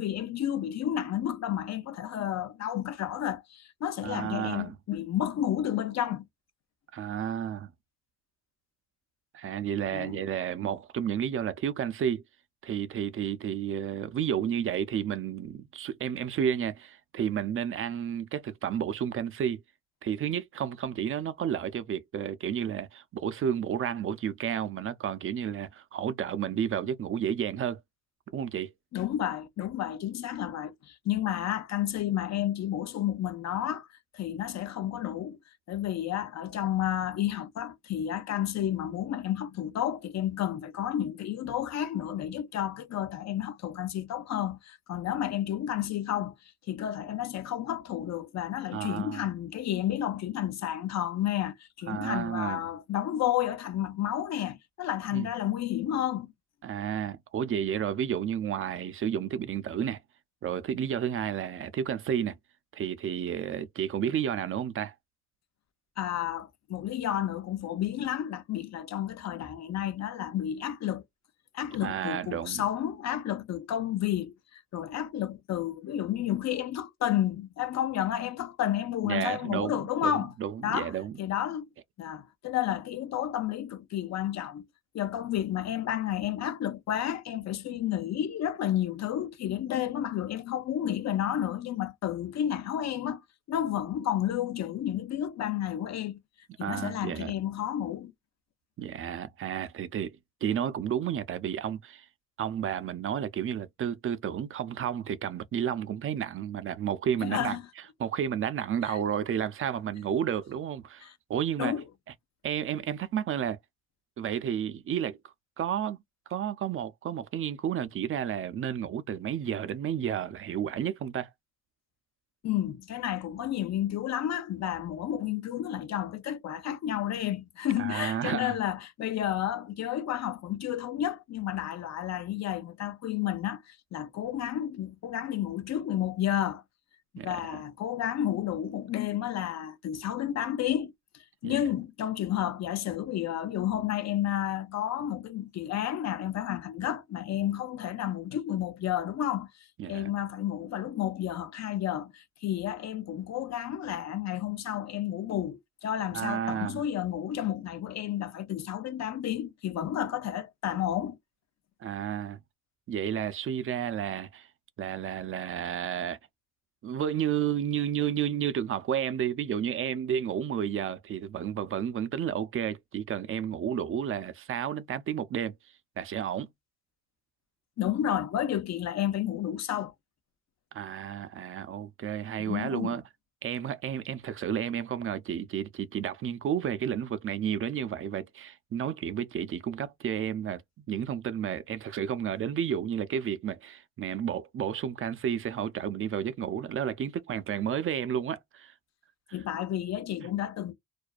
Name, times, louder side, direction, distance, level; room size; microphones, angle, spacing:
voice 1, 0.0-6.3 9.9-10.2 28.9-33.9 34.1-35.4 35.7-46.3 46.7-56.3 66.0-71.0 71.5-80.3 80.6-80.9 81.2-81.6 82.0-84.6 84.9-93.2 93.5-96.2 96.6-98.1 107.2-107.6 108.8-109.0 111.0-111.1 111.6-111.8 122.4-136.6 137.1-140.9 141.4-149.5 149.8-161.2 177.8-179.9 182.4-183.0 199.3-200.7, left 11 dB, 60° left, 0.7 m, -31 dB
voice 2, 4.0-4.7 6.9-7.7 9.3-12.2 12.6-19.6 20.0-27.8 28.3-28.7 48.7-49.2 51.9-52.7 55.1-55.3 56.6-60.0 60.4-62.4 62.7-64.9 71.8-72.7 79.0-81.2 96.6-97.3 98.8-102.1 102.4-107.6 108.0-111.7 112.4-113.6 114.2-116.0 116.3-121.3 127.8-128.6 137.2-137.6 141.4-141.6 149.8-150.1 156.1-156.8 161.8-162.4 162.9-164.5 164.8-166.2 166.8-175.5 176.0-176.5 180.7-183.0 183.4-198.7, right 9 dB, 45° right, 0.4 m, -31 dB
2.4 x 2.2 x 2.4 m
cardioid pair, 90°, 30 cm